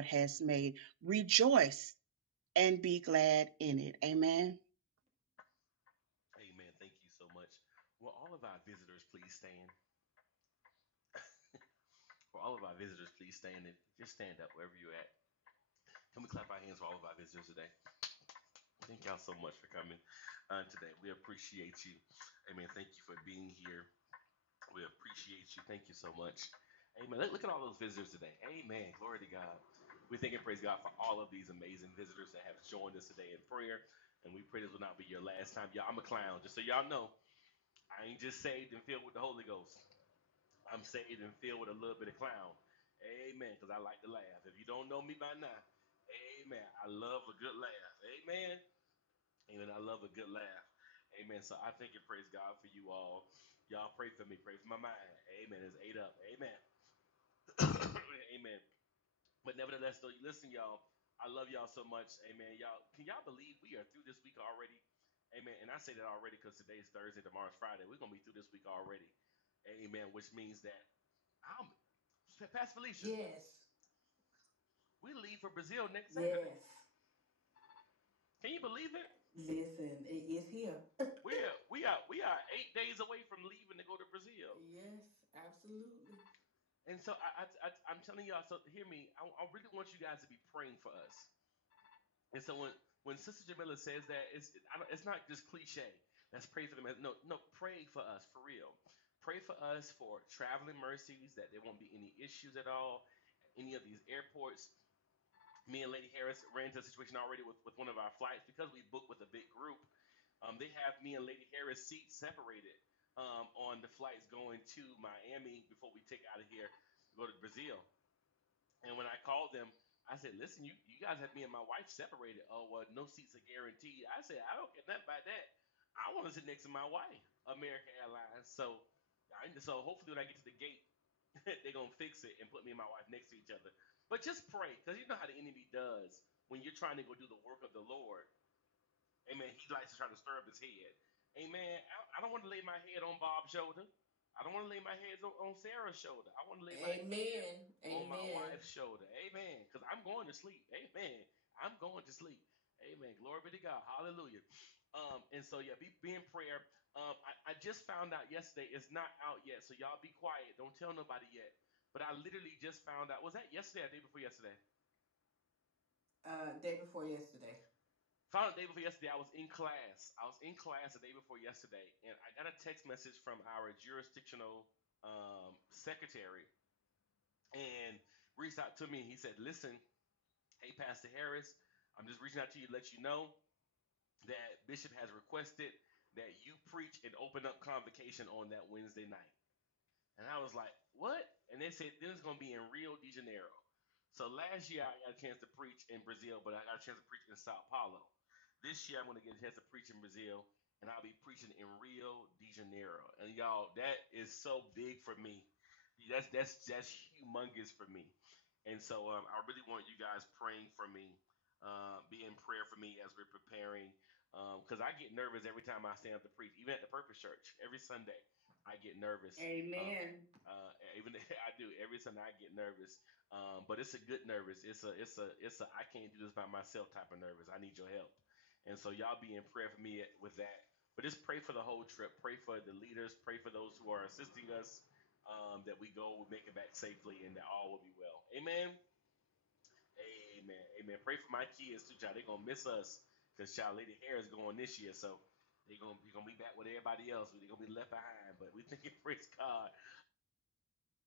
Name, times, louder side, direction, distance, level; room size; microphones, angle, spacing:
voice 1, 0.0-1.9 2.6-4.6, right 8 dB, 85° right, 0.3 m, -33 dB
voice 2, 6.3-9.7 11.1-11.4 11.9-15.1 15.9-18.4 18.8-23.9 24.1-24.2 24.6-37.6 37.9-40.1 40.5-45.7 46.1-48.6 49.5-56.9 57.5-58.6 59.4-60.8 61.2-64.8 65.3-69.1 69.6-70.8 71.4-71.7 72.3-73.1 75.0-76.5 77.6-77.8 78.4-79.1 81.2-84.6 86.1-86.3 86.9-90.3 90.5-91.3 91.7-92.0 92.3-92.7 93.0-104.7 105.3-112.8 113.2-117.8 118.8-125.5 125.9-128.8 129.3-130.8 131.3-136.2 136.5-138.3 139.3-140.9 141.3-143.9 144.3-147.4 147.9-151.2 151.5-152.4 152.8-161.5 161.9-164.6 168.3-174.6 175.0-176.5 177.5-179.8 180.6-181.5 181.9-183.3 184.2-189.3 190.2-193.6 194.1-200.4 200.8-211.2 211.6-219.5 219.8-219.9 220.5-230.7 231.0-238.8 239.6-245.2 245.7-250.0, left 7 dB, 75° left, 0.4 m, -48 dB
voice 3, 73.0-73.6 76.1-76.5 79.4-81.4 84.5-85.0 85.3-86.2 146.7-148.6 166.2-167.6 219.4-220.2, left 1 dB, 30° right, 2.4 m, -45 dB
13.0 x 4.7 x 3.7 m
head